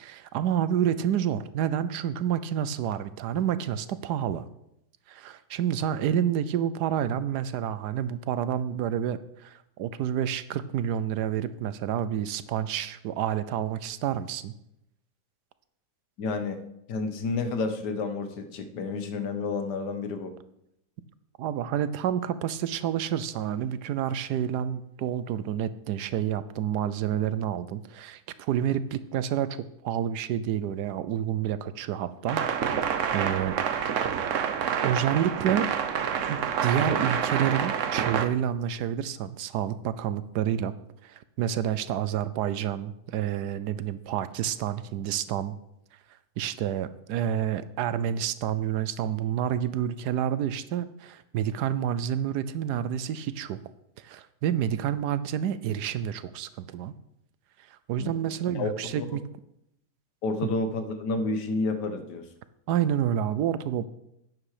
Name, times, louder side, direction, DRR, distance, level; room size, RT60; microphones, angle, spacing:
voice 1, 0.0-4.5 5.1-14.5 21.4-32.4 33.1-33.6 34.8-35.7 36.3-40.7 41.0-45.5 46.4-53.6 54.0-56.9 57.7-59.3 62.7-63.9, right 10 dB, 80° right, 14 dB, 1.2 m, -29 dB
voice 2, 16.2-16.6 16.9-20.3 58.0-58.2 58.5-58.7 59.0-59.1 60.2-62.3, left 3 dB, 75° left, 8 dB, 1.7 m, -30 dB
sound 1, 32.3-38.3, right 7 dB, 55° right, 1.0 m, -28 dB
11.0 x 9.6 x 4.9 m, 0.81 s
omnidirectional pair, 1.8 m